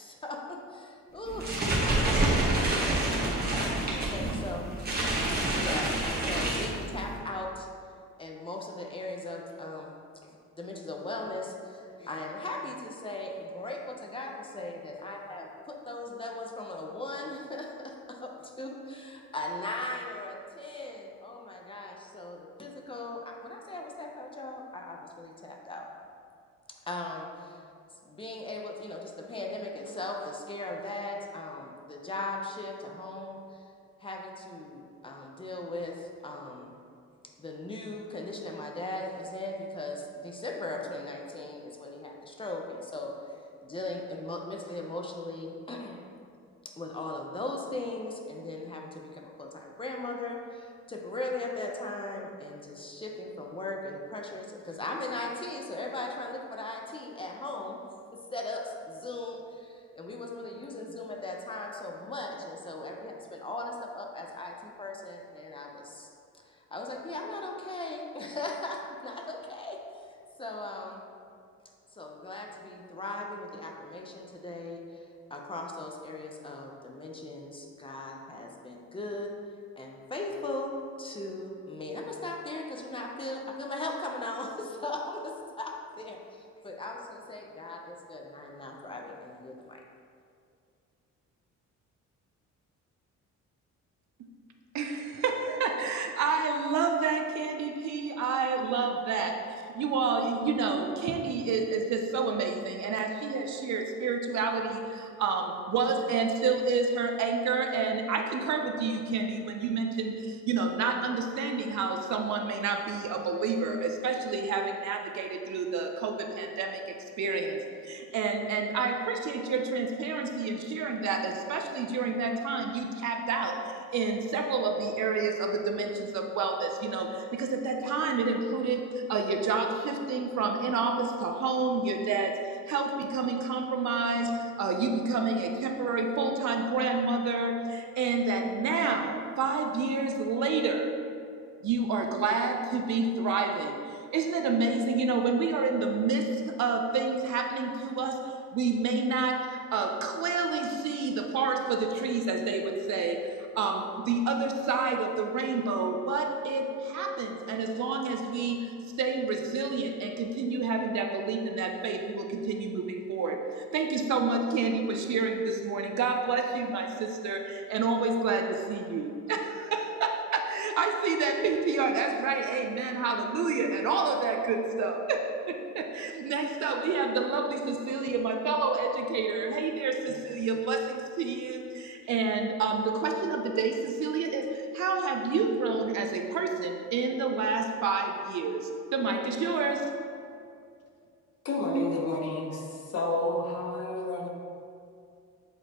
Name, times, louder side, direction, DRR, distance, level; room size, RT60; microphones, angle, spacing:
voice 1, 0.0-1.5 1.8-4.7 5.3-7.7 8.2-10.0 10.2-25.9 26.9-27.6 28.0-33.6 34.0-36.7 37.4-43.1 43.6-46.0 46.6-57.8 58.1-66.1 66.4-71.0 71.9-79.3 79.8-80.7 81.0-89.8, left 2 dB, 15° left, 1 dB, 0.8 m, -38 dB
sound 1, 1.3-7.2, right 1 dB, 30° right, 1.5 m, -28 dB
voice 2, 94.7-140.9 141.6-189.9, right 4 dB, 65° right, 4 dB, 0.7 m, -29 dB
voice 3, 191.4-192.6 192.9-194.3, left 1 dB, 55° left, 0 dB, 1.0 m, -30 dB
7.9 x 4.1 x 3.0 m, 2.4 s
cardioid pair, 90°, 30 cm